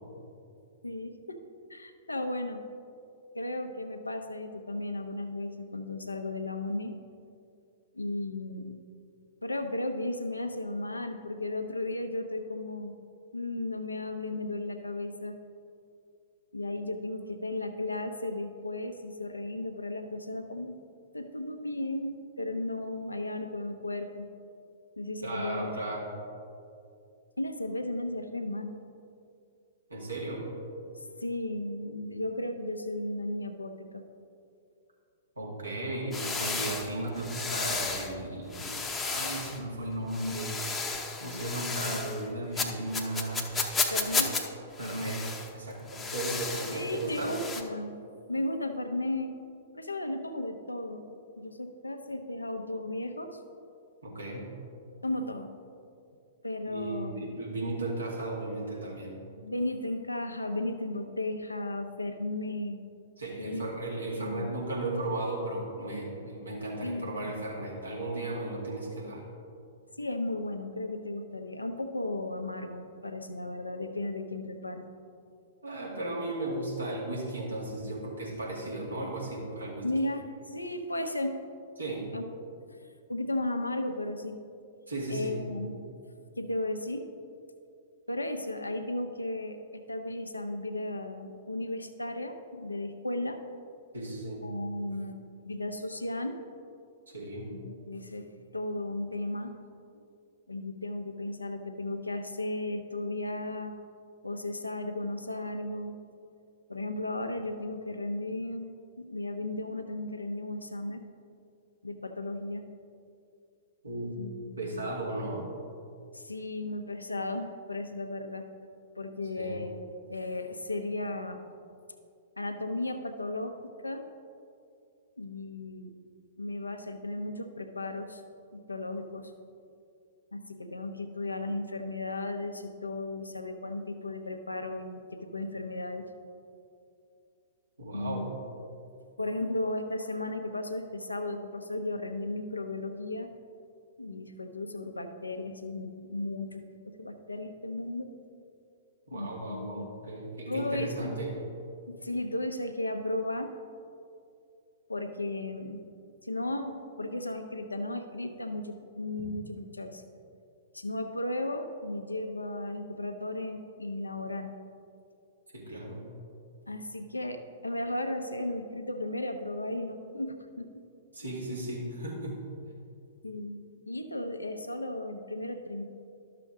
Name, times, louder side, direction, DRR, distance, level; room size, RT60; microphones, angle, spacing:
voice 1, 0.8-1.4 1.7-2.6 3.3-6.9 7.9-8.8 9.4-12.9 13.3-15.3 16.5-20.8 21.1-24.3 25.0-25.7 27.4-28.8 31.0-34.0 43.9-44.3 46.7-48.0 48.3-49.3 49.7-51.1 51.4-53.4 55.0-55.5 56.4-57.3 59.4-62.8 63.4-63.6 64.2-64.5 66.8-67.5 70.0-74.8 79.8-81.4 82.1-82.3 83.1-84.4 85.1-85.8 86.4-87.0 88.1-93.4 94.4-96.4 97.5-99.5 99.9-100.0 100.5-103.8 104.2-106.0 106.7-108.7 109.0-111.0 111.8-112.6 114.1-114.9 116.1-118.5 119.0-119.8 120.1-121.4 122.4-123.6 123.8-124.0 125.2-125.9 126.4-128.2 128.7-129.3 130.3-136.1 137.9-138.3 139.2-143.3 144.0-148.1 149.1-149.9 150.5-151.2 151.9-153.5 154.9-155.8 156.2-160.0 160.7-164.5 166.7-170.9 171.2-171.3 173.2-175.8, left 2 dB, 90° left, 6 dB, 0.7 m, -35 dB
voice 2, 25.2-26.1 29.9-30.5 35.4-40.5 41.2-43.5 44.0-44.3 44.8-45.2 45.5-47.4 54.0-54.5 56.7-59.2 63.2-69.3 75.6-79.9 81.8-82.1 84.9-85.4 93.9-94.4 97.1-97.5 113.8-114.1 114.6-115.5 119.4-119.6 137.8-138.3 149.1-151.3 165.5-166.0 171.1-172.4, right 2 dB, 85° right, -4 dB, 2.3 m, -35 dB
sound 1, 36.1-38.1 38.5-39.6 40.1-42.2 42.5-44.4 44.8-45.5 45.9-47.6, left 4 dB, 15° left, 0.8 m, -33 dB
11.5 x 6.8 x 3.7 m, 2.5 s
figure-of-eight pair, 110°, 0 cm